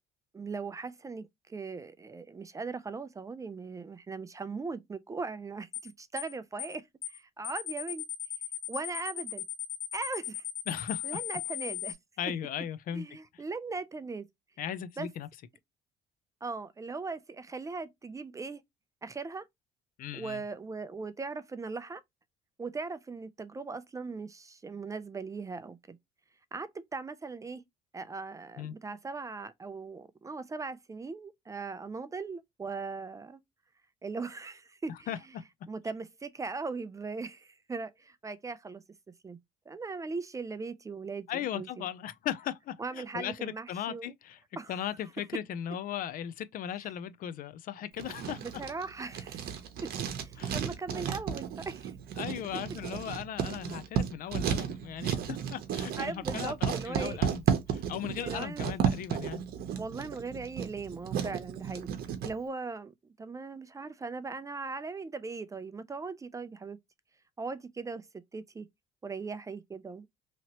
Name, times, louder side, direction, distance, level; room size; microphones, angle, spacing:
voice 1, 0.3-8.0 8.7-9.4 9.9-10.4 11.0-12.0 12.9-14.3 15.0-15.1 16.4-18.6 19.0-19.4 20.1-22.0 22.6-26.0 26.5-27.6 27.9-33.4 34.0-35.1 35.7-38.8 39.2-39.4 39.7-41.9 42.8-44.1 44.6-44.8 48.4-49.9 50.2-51.9 53.1-53.2 56.0-57.2 58.2-58.7 59.7-61.9 62.2-66.8 67.4-68.1 68.3-68.7 69.0-70.1, right 4 dB, 20° right, 0.4 m, -39 dB
sound 1, 5.7-5.9 6.2-6.3 6.6-6.8 7.0-7.2 7.4-11.9, left 13 dB, 30° left, 1.0 m, -37 dB
voice 2, 10.7-11.1 12.2-13.0 13.3-13.4 14.6-15.3 20.0-20.4 28.6-28.8 34.9-35.2 41.3-44.4 44.7-48.4 50.4-50.5 52.2-57.4 57.7-59.4, left 10 dB, 55° left, 0.4 m, -37 dB
Writing, 48.0-62.3, right 8 dB, 65° right, 0.8 m, -33 dB
2.9 x 2.9 x 2.8 m
cardioid pair, 110°, 17 cm